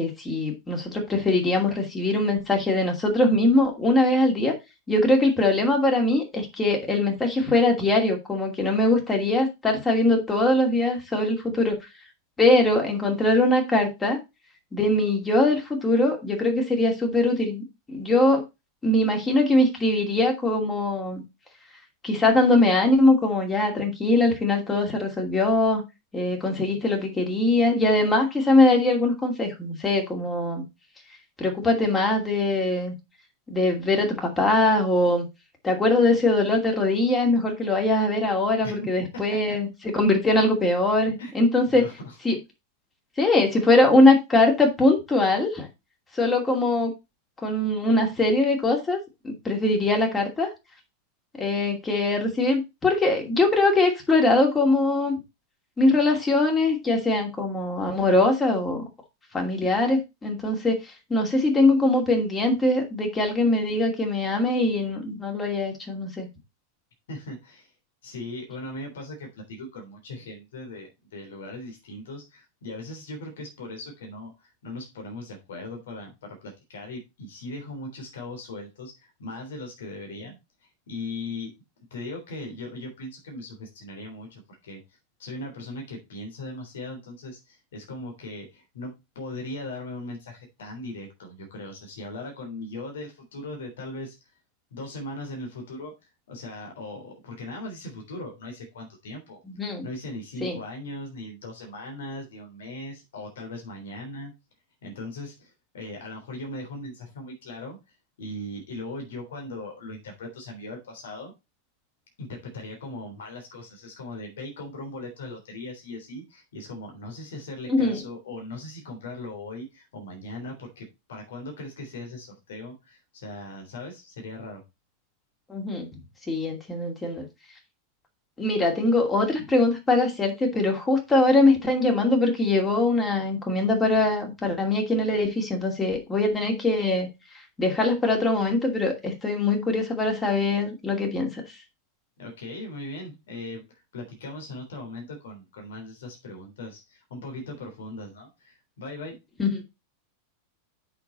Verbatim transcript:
si nosotros preferiríamos recibir un mensaje de nosotros mismos una vez al día, yo creo que el problema para mí es que el mensaje fuera diario, como que no me gustaría estar sabiendo todos los días sobre el futuro, pero encontrar una carta de mi yo del futuro, yo creo que sería súper útil. Yo me imagino que me escribiría como quizás dándome ánimo, como ya tranquila, al final todo se resolvió, eh, conseguiste lo que querías, y además quizás me daría algunos consejos, no sé, como preocúpate más de, de ver a tus papás o te acuerdas de ese dolor de rodilla, es mejor que lo vayas a ver ahora porque después se convirtió en algo peor. Entonces, si, sí, si fuera una carta puntual, solo como con una serie de cosas, preferiría la carta eh, que recibir, porque yo creo que he explorado como mis relaciones, ya sean como amorosas o familiares, entonces no sé si tengo como pendiente de que alguien me diga que me ame y no, no lo haya hecho, no sé. Sí, bueno, a mí me pasa que platico con mucha gente de, de lugares distintos y a veces yo creo que es por eso que no, no nos ponemos de acuerdo para, para platicar y, y sí dejo muchos cabos sueltos, más de los que debería. Y te digo que yo, yo pienso que me sugestionaría mucho porque soy una persona que piensa demasiado, entonces es como que no podría darme un mensaje tan directo, yo creo. O sea, si hablara con mi yo del futuro de tal vez dos semanas en el futuro, o sea, o porque nada más dice futuro, no dice cuánto tiempo. No Ujú. dice ni cinco Sí, años, ni dos semanas, ni un mes, o tal vez mañana. Entonces, eh, a lo mejor yo me dejo un mensaje muy claro y, y luego yo cuando lo interpreto, o sea, mi yo del pasado, interpretaría como malas cosas. Es como de ve y compra un boleto de lotería así y así. Y es como, no sé si hacerle ujú, caso o no sé si comprarlo hoy o mañana, porque ¿para cuándo crees que sea ese sorteo? O sea, ¿sabes? Sería raro. ujú. Sí, entiendo, entiendo. Mira, tengo otras preguntas para hacerte, pero justo ahora me están llamando porque llegó una encomienda para, para mí aquí en el edificio, entonces voy a tener que dejarlas para otro momento, pero estoy muy curiosa para saber lo que piensas. Ok, muy bien. Eh, platicamos en otro momento con, con más de estas preguntas un poquito profundas, ¿no? Bye bye.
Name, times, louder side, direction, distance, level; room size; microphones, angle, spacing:
voice 1, 0.0-4.5 4.9-11.8 12.4-14.2 14.7-18.4 18.8-21.2 22.0-25.8 26.1-30.6 31.4-32.9 33.5-35.3 35.6-41.8 42.2-42.4 43.2-45.7 46.1-46.9 47.4-49.0 49.2-50.5 51.4-55.2 55.8-58.8 59.3-60.8 61.1-66.3 99.5-99.9 100.4-100.6 117.7-118.0 125.5-125.9 126.3-127.3 128.4-137.1 137.6-141.4 149.4-149.6, left 2 dB, 15° left, 2.6 m, -22 dB
voice 2, 41.7-42.2 67.1-67.7 68.0-80.4 80.9-81.5 81.9-84.8 85.2-94.2 94.7-95.9 96.3-99.4 99.8-104.3 104.8-107.8 108.2-111.3 112.2-124.6 142.2-149.2, left 2 dB, 60° left, 3.5 m, -39 dB
8.2 x 6.2 x 4.1 m
figure-of-eight pair, 90°, 0 cm